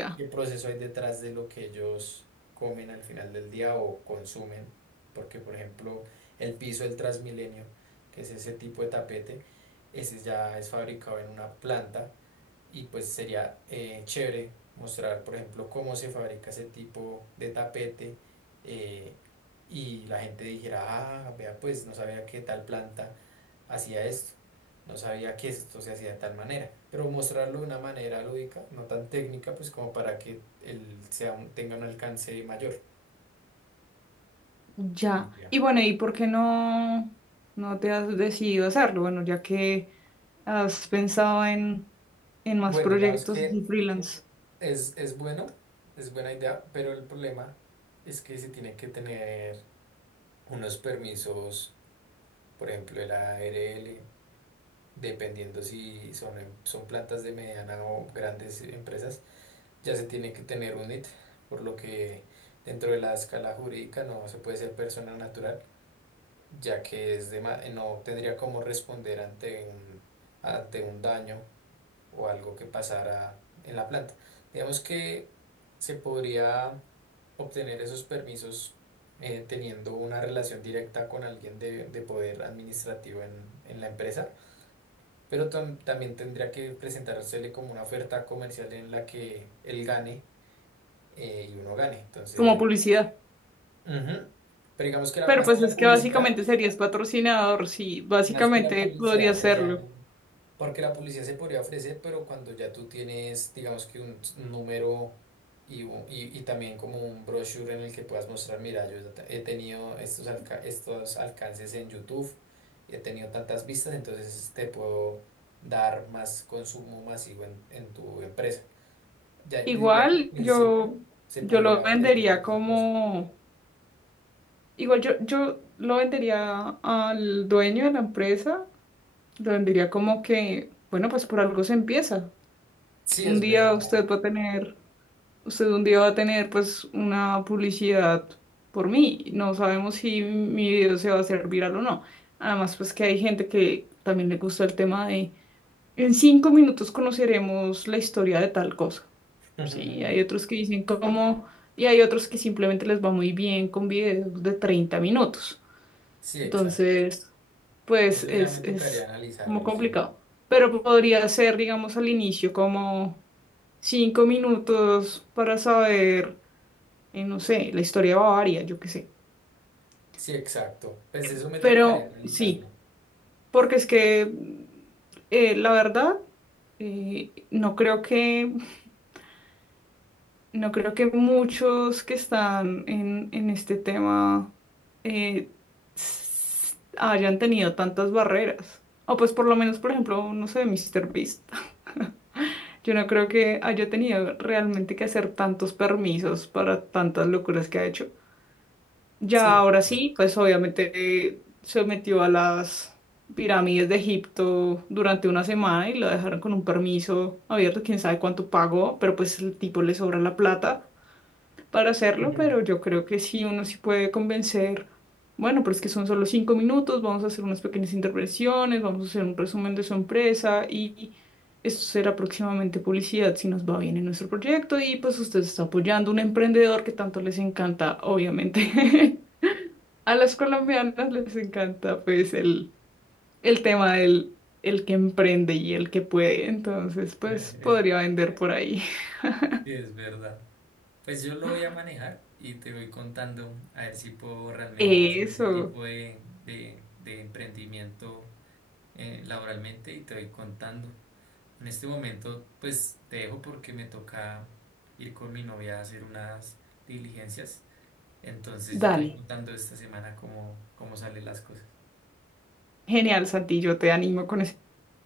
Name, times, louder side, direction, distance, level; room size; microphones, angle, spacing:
voice 1, 0.2-2.2 2.6-4.7 5.1-7.7 8.1-9.7 9.9-12.1 12.7-18.1 18.6-19.2 19.7-23.4 23.7-24.3 24.9-32.8 35.2-35.5 42.7-43.6 44.6-45.5 46.0-47.5 48.1-49.6 50.5-51.7 52.6-54.0 55.0-65.6 66.5-70.0 70.4-71.5 72.1-73.4 73.6-75.3 75.8-76.8 77.4-78.7 79.2-84.7 85.3-90.2 91.2-92.6 93.8-94.3 94.8-96.4 98.3-99.9 100.6-105.1 105.7-112.4 112.9-115.2 115.6-118.6 119.4-120.0 120.3-120.9 121.3-122.2 122.7-122.8 133.1-133.9 149.6-150.1 156.2-156.7 158.1-159.9 170.2-172.7 199.4-199.5 199.8-199.9 212.2-212.5 237.3-237.8 239.7-240.4 241.1-248.3 248.9-250.9 251.6-254.5 255.0-256.5 256.9-257.6 258.2-261.7, right 2 dB, 65° right, 0.6 m, -34 dB
voice 2, 34.8-35.3 35.5-37.1 37.6-39.8 40.5-41.8 42.5-44.2 92.4-93.1 95.3-99.8 119.7-121.0 121.4-123.3 124.8-128.6 129.4-130.6 130.9-132.3 133.2-134.7 135.5-138.2 138.7-142.0 142.4-143.8 144.1-145.3 146.0-149.0 149.9-151.5 151.8-155.5 156.5-157.2 157.9-158.8 159.5-160.1 160.5-163.1 163.8-166.3 167.1-169.0 171.6-172.0 172.3-172.6 173.5-174.6 175.3-176.2 176.8-177.2 177.5-178.8 180.5-184.5 185.0-185.5 186.0-188.8 189.1-191.7 192.0-192.1 192.3-198.1 199.2-201.4 201.7-202.9 203.4-210.8 211.7-214.8 215.4-221.1 221.6-229.7 230.1-232.7 233.4-234.3 234.6-239.6 241.4-241.5 244.8-245.7 258.7-259.1 262.9-264.5, left 1 dB, 5° right, 0.4 m, -23 dB
3.6 x 2.1 x 2.3 m
head